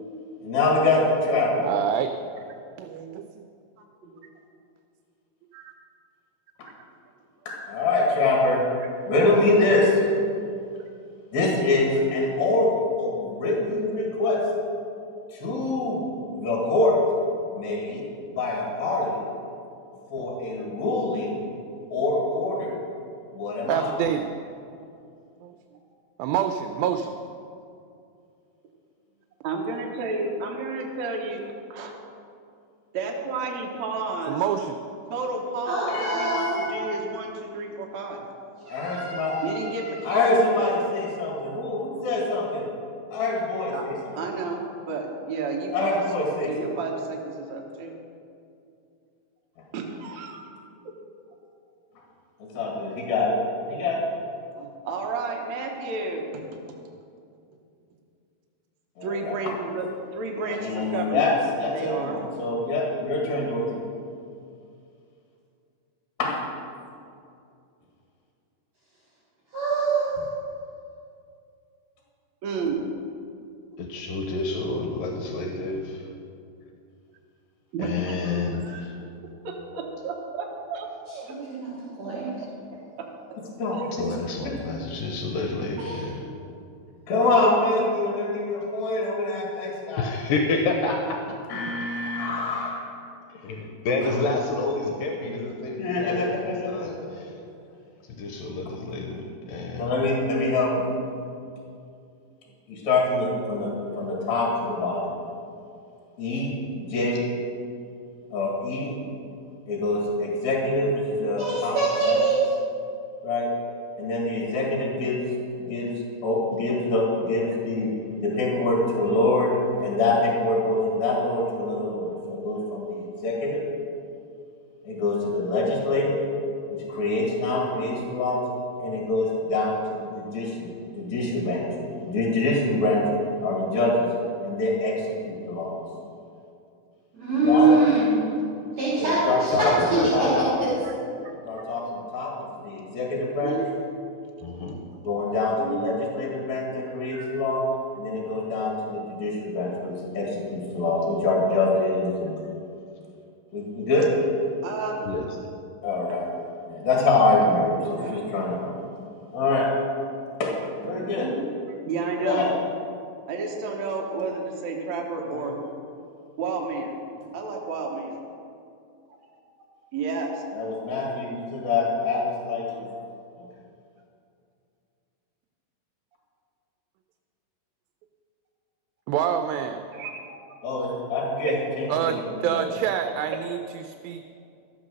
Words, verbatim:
And now we got the track. All right. All right, Trapper. Riddle me this. This is an oral written request to the court made by a party for a ruling or order. What an affidavit. A motion, motion. I'm gonna tell you, I'm gonna tell you, that's why he paused. A motion. Total pause, because he wants to do his one, two, three, four, five. I heard somebody, you didn't get I heard somebody say something. Who said something? I heard the boy say something. I know, but yeah, you I heard the boy say something. Your five seconds is up too. That's all good. He got it. He got it. All right, Matthew. Three branches of three branches of government. That's that's they are. So yeah, your turn, Dorothy. Mm. The judicial, legislative, and let's go. Judicial, legislative. Come on, man. You're gonna give me a point over that next guy. Man, this last one always heavy. Judicial, legislative, and well, let me let me help you. You start from the from the from the top to the bottom. E, J, uh, E, it goes executive, which is a top sentence, right? And then the executive gives gives oh, gives the gives the, the paperwork to a lord, and that paperwork goes from that lord to another lord. So it goes from the executive, it goes to the legislative, which creates now creates the laws, and it goes down to the judicial judicial branch. The judicial branch are the judges, and they execute the laws. Mm. They start starts off from the top, which is the executive branch, mm-hmm. going down to the legislative branch that creates the law, and then it goes down to the judicial branch, which executes the law, which are the judges. We, we good? Um, yes. All right. That's how I remember. So I'm just trying to. All right. Very good. Yeah, I know. I just don't know whether to say Trapper or Wild Man. I like Wild Man. Yes. That was Matthew. You still got Atlas likes you. Wild Man. Oh, I forget. Uh, the chat. I need to speak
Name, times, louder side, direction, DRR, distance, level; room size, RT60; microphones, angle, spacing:
voice 1, 0.4-1.7 7.5-8.6 9.0-10.2 11.3-12.7 13.0-14.4 15.3-17.0 17.5-18.0 18.3-19.2 20.1-21.4 21.9-22.7 23.3-23.9 35.9-36.9 38.7-39.4 40.0-42.7 43.1-43.9 45.7-46.7 52.4-53.4 53.7-54.0 59.0-59.3 60.5-61.3 61.6-63.8 66.2-66.3 83.6-83.8 84.4-84.5 87.1-90.1 91.5-92.9 94.0-94.1 95.8-96.9 99.8-100.9 102.7-103.7 103.9-105.1 106.2-107.2 108.3-109.0 109.7-111.8 112.0-112.2 113.2-113.5 114.0-115.2 115.6-117.9 118.1-119.5 119.8-123.6 124.8-126.2 126.7-128.4 128.8-130.7 131.0-131.7 132.0-133.0 133.4-134.0 134.4-135.7 137.4-137.8 139.0-139.7 140.1-140.5 141.5-142.3 142.6-143.6 145.0-147.6 147.9-152.4 153.5-154.1 155.8-156.3 156.7-158.7 159.3-159.7 160.4-160.5 160.8-161.3 162.2-162.5 165.3-165.4 170.5-172.9 173.4-173.5 180.6-182.2 182.5-182.6, left 2 dB, 55° left, -2 dB, 3.0 m, -25 dB
voice 2, 1.6-2.1 2.8-3.5 23.7-24.3 25.4-25.6 26.2-27.2 34.3-34.8 91.6-91.9 179.1-179.8 181.9-182.2 182.4-184.3, right 9 dB, 85° right, 8 dB, 2.4 m, -27 dB
voice 3, 29.4-31.9 32.9-34.4 35.1-38.2 39.4-40.7 43.7-43.9 44.2-46.0 46.5-47.9 49.7-50.5 54.6-56.4 59.0-61.3 61.7-62.2 72.4-72.9 77.7-78.8 79.4-81.3 82.1-82.5 83.0-83.4 83.7-83.9 140.8-140.9 141.2-141.3 147.1-147.3 154.6-155.1 158.0-158.3 161.7-162.5 163.3-165.6 166.4-167.0 167.3-168.2 169.9-170.4 179.9-180.4 181.4-181.6 183.0-183.1, right 3 dB, 65° right, 1 dB, 2.1 m, -31 dB
voice 4, 35.7-36.6 38.6-40.3 69.5-70.1 81.3-81.7 82.0-82.3 85.8-86.3 111.4-112.4 137.1-138.2 138.8-140.3 140.6-140.7 143.4-143.6 145.6-145.8 157.9-158.1 160.8-161.4 171.1-171.2, right 3 dB, 50° right, -10 dB, 4.0 m, -25 dB
voice 5, 73.8-76.0 77.8-79.0 83.9-86.2 90.0-91.2 91.5-91.6 93.3-97.3 98.0-100.0 139.6-140.4 144.4-144.8 155.1-155.2, left 3 dB, 75° left, 3 dB, 2.5 m, -29 dB
13.5 x 7.9 x 6.4 m, 2.5 s
omnidirectional pair, 4.1 m